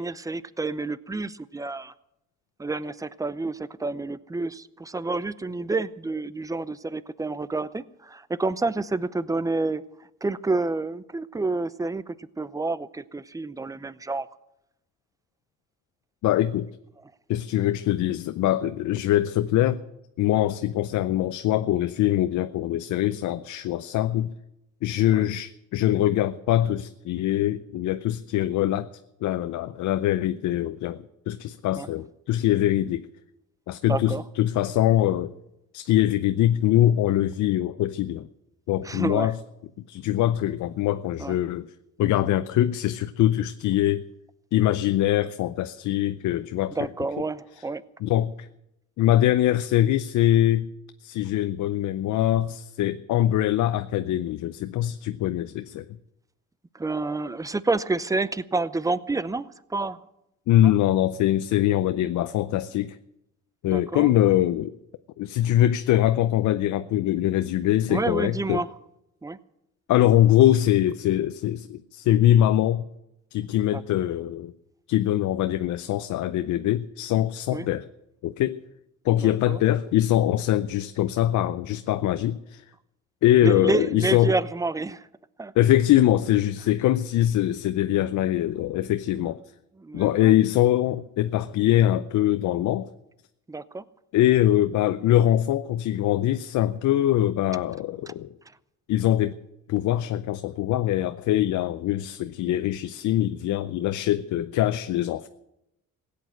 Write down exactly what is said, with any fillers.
dernière série que tu as aimé le plus ou bien la dernière série que tu as vue ou celle que tu as aimé le plus pour savoir juste une idée de- du genre de série que tu aimes regarder. Et comme ça, j'essaie de te donner quelques, quelques séries que tu peux voir ou quelques films dans le même genre. Bah écoute, qu'est-ce que tu veux que je te dise? Bah, je vais être clair. Moi, en ce qui concerne mon choix pour les films ou bien pour les séries, c'est un choix simple. Je, je, je ne regarde pas tout ce qui est, ou bien tout ce qui relate la, la, la vérité, ou bien tout ce qui se passe, Ouais, euh, tout ce qui est véridique. Parce que tout- de d'accord. toute façon, euh, ce qui est véridique, nous, on le vit au quotidien. Donc moi, Ouais, tu, tu vois le truc. Donc moi, quand ouais, je regardais un truc, c'est surtout tout ce qui est imaginaire, fantastique, euh, tu vois le truc. d'accord, ouais, ouais. Donc, ma dernière série, c'est, si j'ai une bonne mémoire, c'est Umbrella Academy. Je ne sais pas si tu connais cette série. Ben, je sais pas, est-ce que c'est elle qui parle de vampires, non? C'est pas... Non? Non, non, c'est une série, on va dire, bah, fantastique. Euh, D'accord. comme, euh, si tu veux que je te raconte, on va dire un peu le, le résumé, c'est Ouais, ouais, correct. dis-moi. Oui, Alors, en gros, c'est c'est c'est c'est c'est huit mamans qui qui mettent d'accord. euh, qui donnent, on va dire, naissance à, à des bébés sans sans Oui, père. Ok? Donc, il n'y a pas de d'accord. père. Ils sont enceintes juste comme ça par juste par magie et Les, euh, les, ils les sont Vierges Marie. effectivement, c'est juste c'est comme si c'est c'est des vierges mariées, euh, effectivement. Bon, et D'accord, ils sont éparpillés un peu dans le monde. d'accord. Et euh, bah, leur enfant, quand ils grandissent, un peu, euh, bah, ils ont des pouvoirs, chacun son pouvoir. Et après, il y a un Russe qui est richissime, il vient, il achète euh, cash les enfants.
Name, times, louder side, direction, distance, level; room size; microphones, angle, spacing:
voice 1, 0.0-1.9 2.6-9.8 10.2-14.3 31.8-31.9 33.9-34.2 38.8-39.3 41.2-41.3 46.7-47.8 56.7-60.0 60.6-60.7 63.7-64.1 67.9-68.7 69.2-69.4 73.7-73.8 77.5-77.7 79.2-79.6 83.4-85.1 85.4-85.5 89.8-90.3 93.5-93.8 98.1-98.2, right 3 dB, 10° right, 0.6 m, -29 dB
voice 2, 16.2-16.7 17.3-19.8 20.2-24.3 24.8-28.9 29.2-33.1 33.7-35.3 35.7-38.3 38.7-39.4 39.9-41.7 42.0-44.0 44.5-46.8 48.0-48.5 49.0-50.7 51.0-55.8 60.5-63.0 63.6-64.7 65.2-68.6 69.9-72.8 73.3-74.5 74.9-77.9 78.2-78.6 79.0-82.6 83.2-84.3 85.6-89.4 89.9-92.9 94.1-98.3 98.9-99.3 99.7-105.3, left 13 dB, 75° left, 0.6 m, -23 dB
16.5 x 8.6 x 9.1 m
cardioid pair, 90°, 30 cm